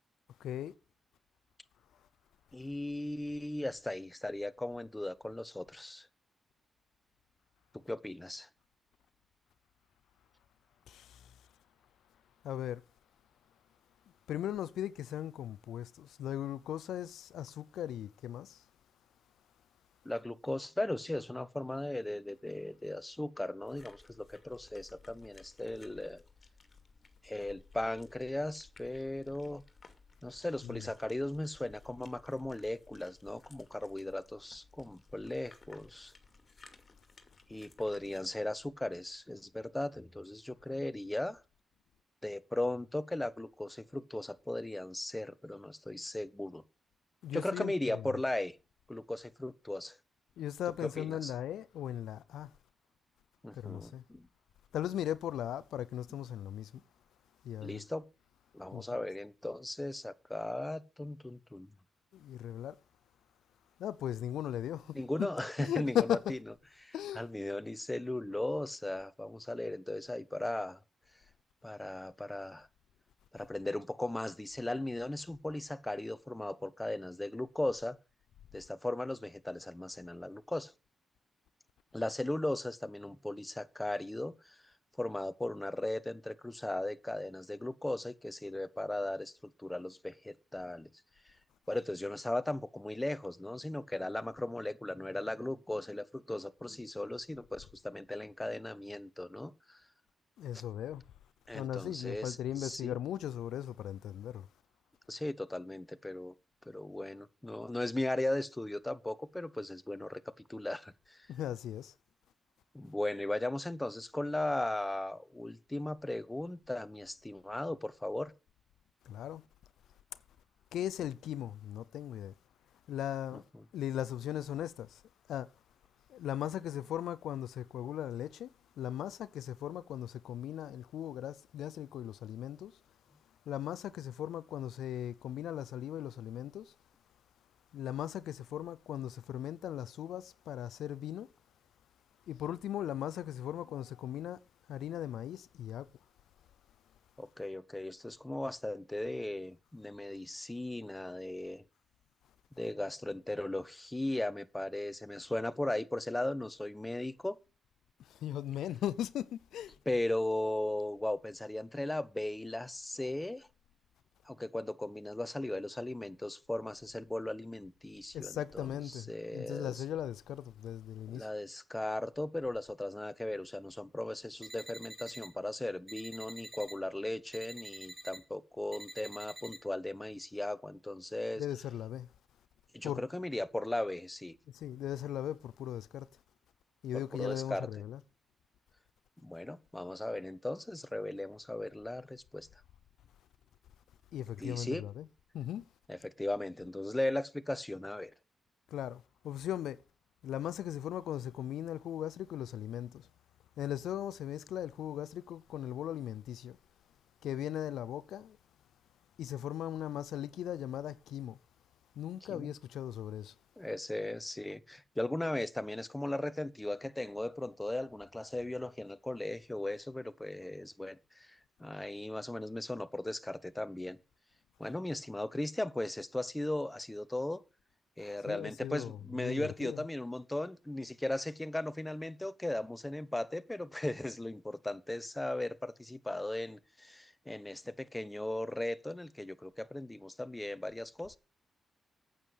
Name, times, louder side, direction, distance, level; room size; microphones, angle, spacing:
voice 1, 0.4-0.7 10.9-11.3 12.4-12.8 14.3-18.6 30.6-30.9 47.2-48.2 50.4-52.5 53.5-54.0 54.7-56.8 57.4-57.8 58.7-58.9 62.1-62.8 63.8-65.3 65.6-66.4 66.9-67.3 100.4-101.0 101.5-104.5 111.3-111.9 119.1-119.4 120.7-122.3 122.9-123.4 123.7-125.0 125.3-125.5 126.1-132.7 133.5-136.7 137.7-141.3 142.3-144.4 144.7-145.9 158.0-159.8 163.0-163.1 168.1-171.3 181.4-182.1 182.8-183.0 184.5-186.1 186.8-188.0 194.1-195.1 195.3-195.6 198.7-199.8 200.2-203.1 203.6-206.6 207.2-208.4 209.2-211.4 212.0-213.3 228.0-229.9, left 11 dB, 90° left, 0.5 m, -38 dB
voice 2, 2.5-6.1 7.7-8.5 20.0-26.2 27.2-29.6 30.2-36.1 37.5-41.4 42.2-46.6 47.3-48.6 48.9-50.0 50.8-51.3 53.4-54.3 57.6-58.0 58.5-61.7 64.9-66.4 66.8-70.8 71.6-72.7 73.3-78.0 78.5-80.7 81.9-84.6 85.0-89.3 89.6-90.9 91.7-99.8 101.5-103.0 105.1-106.3 106.7-110.2 110.5-111.3 112.7-118.3 123.3-123.6 147.2-151.6 152.6-157.4 159.9-163.5 164.3-169.8 171.1-181.4 182.7-184.4 186.9-187.7 189.2-192.5 194.4-194.8 195.9-198.1 212.3-212.5 213.6-224.0 224.6-227.4 228.0-241.2, left 1 dB, 15° left, 1.0 m, -37 dB
sound 1, 23.6-38.2, left 4 dB, 40° left, 2.3 m, -59 dB
sound 2, 174.4-175.3 175.9-176.7 177.3-178.2 178.7-179.6, right 1 dB, 30° right, 5.9 m, -47 dB
9.0 x 8.0 x 8.4 m
cardioid pair, 65°, 0 cm